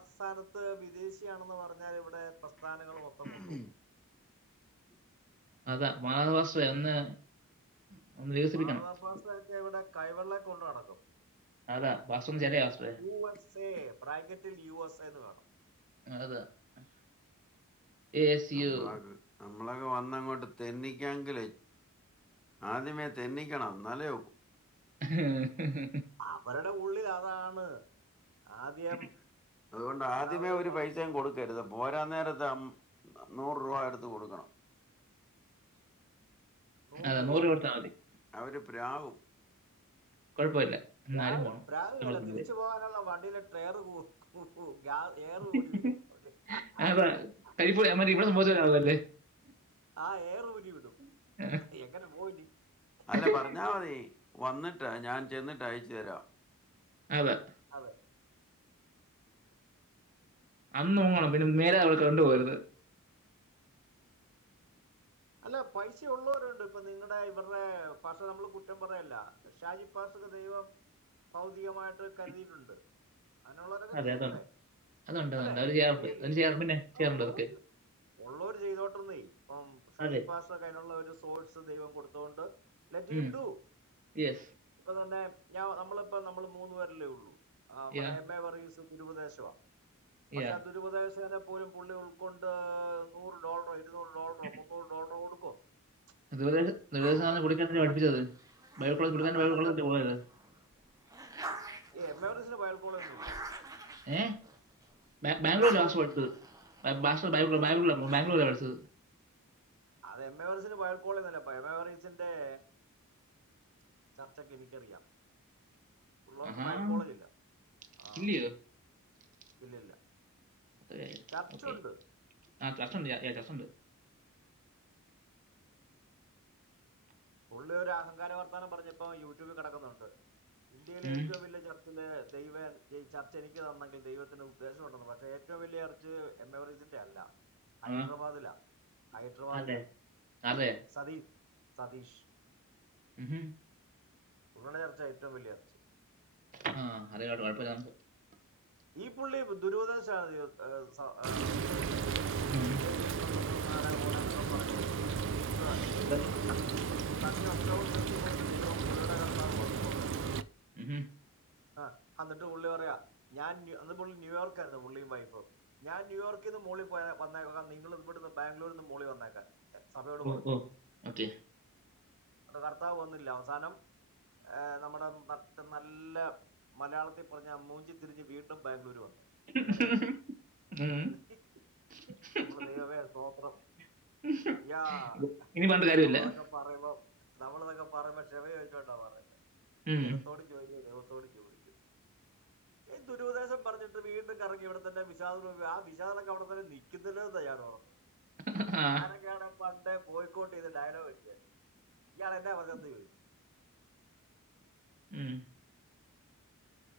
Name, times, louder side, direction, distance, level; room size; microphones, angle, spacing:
voice 1, 0.0-2.3 2.6-3.6 8.5-10.9 12.6-12.7 13.0-15.3 26.2-27.8 28.5-29.1 30.2-30.8 36.9-37.4 41.1-44.0 44.3-45.8 46.5-46.9 48.1-48.2 50.0-50.9 51.7-52.5 57.7-57.9 65.4-69.3 69.6-70.7 71.3-72.8 73.4-74.4 75.4-75.6 76.0-76.2 77.0-77.4 78.2-82.5 82.9-83.6 84.9-87.4 87.7-89.5 90.5-95.5 97.1-97.4 97.7-97.8 99.2-99.9 101.9-103.3 105.5-106.3 107.4-107.8 110.0-112.6 114.2-115.0 116.3-117.1 118.0-118.3 119.6-120.0 121.3-122.0 127.5-130.1 130.7-137.3 137.8-138.5 139.1-139.8 141.0-141.2 141.8-142.2 144.6-145.6 148.9-152.1 152.8-154.9 155.5-156.9 157.2-160.1 161.8-161.9 162.2-163.0 163.3-165.4 165.8-169.4 169.9-170.5 172.5-173.8 174.4-176.3 176.7-179.1 179.8-179.9 182.1-183.5 184.6-185.2 186.0-187.0 187.4-189.2 190.0-191.5 192.9-197.8 198.9-201.4 202.2-203.1, right 4 dB, 75° right, 0.8 m, -40 dB
voice 2, 3.2-3.7 18.6-19.1 19.4-21.5 22.6-24.2 29.7-32.8 33.0-34.5 38.3-39.2 53.1-56.2, equal, 5° left, 0.6 m, -37 dB
voice 3, 5.7-7.2 7.9-8.8 11.7-13.0 16.1-16.5 16.8-16.9 18.1-19.0 25.0-26.0 37.0-37.9 40.4-40.8 41.1-41.6 42.0-42.4 45.5-45.9 46.5-47.3 47.6-49.0 51.4-51.6 53.1-53.5 57.1-57.4 60.7-62.6 73.9-74.4 75.1-77.5 80.0-80.2 83.1-83.3 84.1-84.5 87.9-88.2 90.3-90.6 96.3-98.3 98.8-100.2 104.1-104.4 105.2-106.3 106.8-108.8 116.4-117.0 118.1-118.5 120.9-121.2 121.7-121.8 122.6-123.7 131.0-131.3 137.8-138.1 139.5-139.8 140.4-140.8 143.2-143.5 146.5-147.9 152.5-152.8 156.1-156.2 160.8-161.1 170.2-170.6 171.0-171.4 179.5-180.2 180.7-181.2 181.9-182.8 184.2-184.6 184.9-185.3 185.5-186.3 189.9-190.2 198.5-199.0 205.1-205.5, right 2 dB, 35° right, 1.1 m, -30 dB
sound 1, 97.0-99.7 100.2-105.0 105.3-108.6, right 2 dB, 15° right, 1.0 m, -46 dB
Frying (food), 151.2-160.4, right 6 dB, 55° right, 0.4 m, -34 dB
13.0 x 6.5 x 3.2 m
head